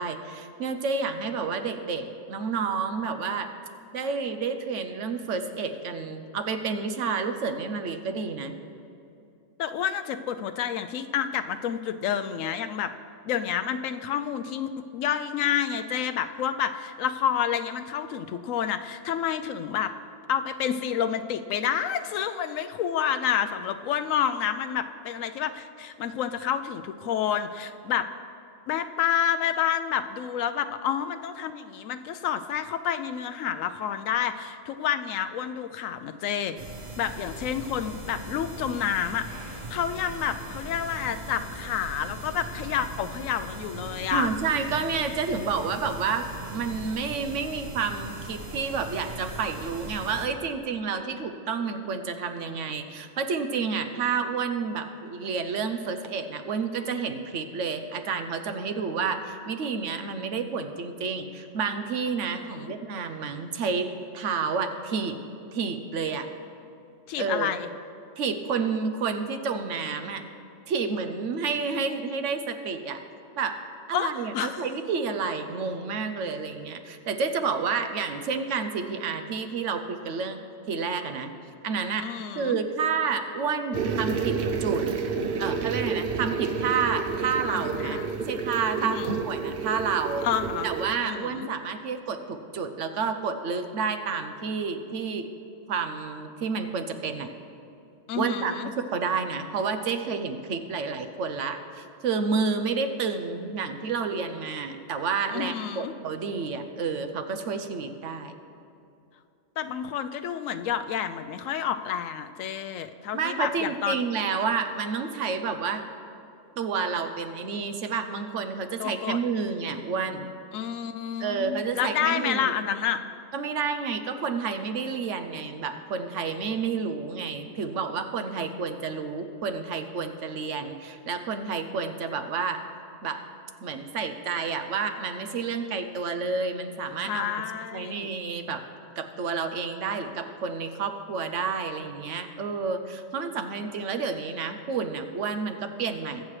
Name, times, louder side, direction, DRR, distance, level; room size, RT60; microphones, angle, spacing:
voice 1, 0.0-3.5 3.9-8.5 44.1-65.2 65.5-66.3 67.2-67.6 68.2-70.2 70.7-73.0 73.4-73.6 73.9-81.3 81.6-82.0 82.3-84.8 85.4-90.3 90.6-95.3 95.7-97.3 98.1-98.6 98.9-108.3 113.1-115.8 116.6-120.3 121.2-122.5 123.3-132.6 133.0-133.2 133.6-137.3 137.7-138.6 139.0-146.2, right 5 dB, 70° right, 8 dB, 1.1 m, -30 dB
voice 2, 9.6-12.9 13.3-19.9 20.3-28.1 28.7-36.6 37.0-44.3 62.3-62.7 67.1-67.7 73.9-74.7 82.0-82.6 87.5-88.1 88.8-89.2 90.2-90.7 91.0-91.5 98.1-98.7 105.3-105.9 109.6-114.0 118.8-119.2 120.5-123.0 137.1-138.1, left 9 dB, 90° left, 10 dB, 1.0 m, -29 dB
sound 1, 36.6-50.3, right 2 dB, 90° right, 2.0 m, -40 dB
sound 2, 83.7-91.0, right 5 dB, 55° right, 0.8 m, -30 dB
22.0 x 7.5 x 3.2 m, 2.7 s
omnidirectional pair, 1.3 m